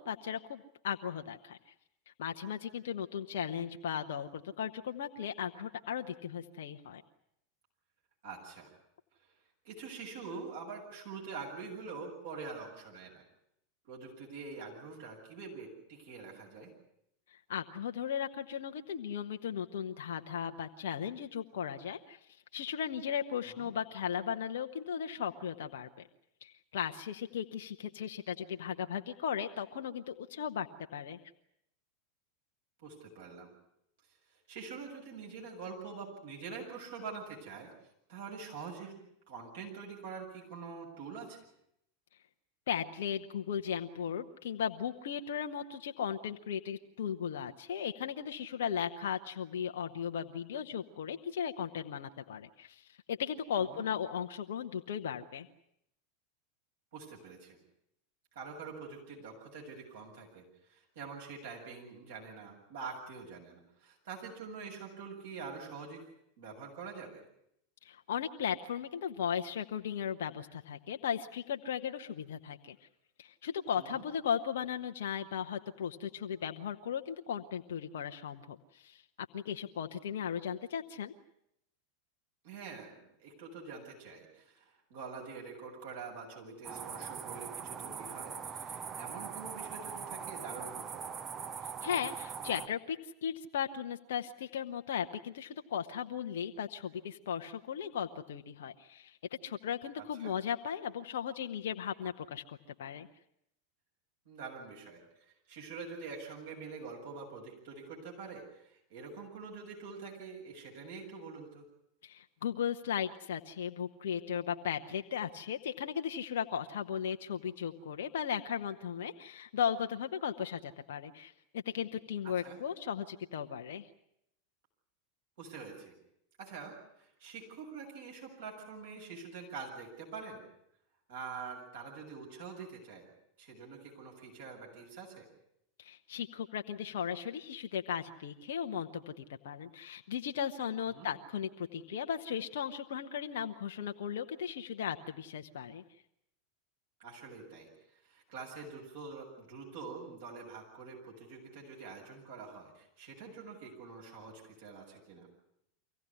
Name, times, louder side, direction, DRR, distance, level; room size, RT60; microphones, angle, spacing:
voice 1, 0.0-1.7 2.2-7.0 17.5-22.2 22.5-26.1 26.4-30.7 30.9-31.2 42.7-55.5 67.8-72.8 73.2-81.1 91.8-99.2 99.4-103.1 112.0-123.9 135.8-145.8, left 8 dB, 60° left, 5 dB, 0.9 m, -36 dB
voice 2, 8.2-8.7 9.6-13.2 13.9-16.7 23.4-23.7 32.8-33.5 34.5-37.7 38.1-38.9 39.3-41.4 53.6-53.8 56.9-57.6 58.3-66.0 66.4-67.2 73.8-74.0 82.4-91.0 99.9-100.3 104.3-105.0 105.5-111.6 122.2-122.6 125.4-125.9 126.4-130.4 131.1-133.1 133.4-135.3 140.9-141.1 147.0-147.7 148.1-155.3, right 5 dB, 60° right, -1 dB, 7.4 m, -45 dB
sound 1, 86.6-92.7, right 7 dB, 25° right, 0.8 m, -41 dB
24.5 x 16.5 x 9.7 m, 0.76 s
figure-of-eight pair, 85°, 0 cm